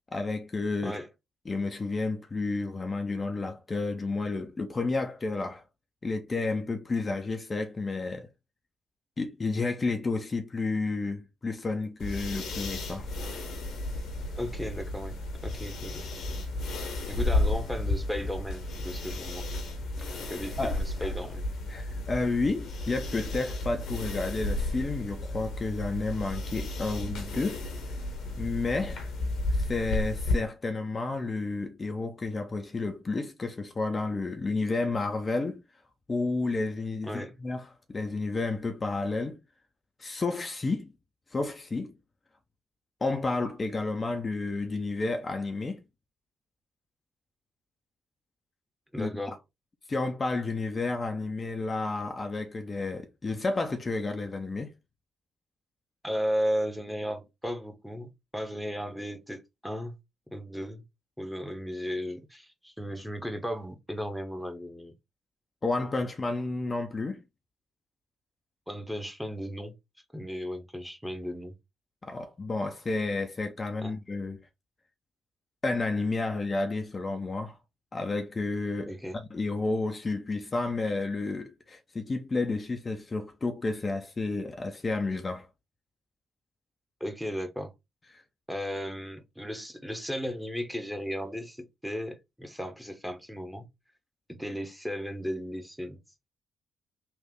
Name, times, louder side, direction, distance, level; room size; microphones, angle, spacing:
voice 1, 0.1-1.0 1.5-5.6 6.0-8.3 9.2-13.1 20.0-20.1 20.6-21.1 21.7-27.6 28.4-29.1 29.5-35.6 36.1-39.4 40.0-40.9 41.3-41.9 43.0-45.8 49.0-49.1 49.9-54.7 65.6-67.2 72.0-74.4 75.6-77.6 77.9-85.5 88.1-88.2, left 3 dB, 35° left, 0.6 m, -31 dB
sound 1, 12.0-30.4, left 2 dB, 65° left, 0.9 m, -33 dB
voice 2, 14.4-16.1 17.1-19.5 20.3-21.4 37.0-37.3 48.9-49.4 56.0-59.9 60.3-60.8 61.2-64.9 68.7-69.7 70.1-71.5 73.8-73.9 78.9-79.2 87.0-87.7 88.5-93.6 94.3-96.0, equal, ahead, 1.1 m, -35 dB
3.3 x 2.5 x 3.6 m
hypercardioid pair, 45°, 0 cm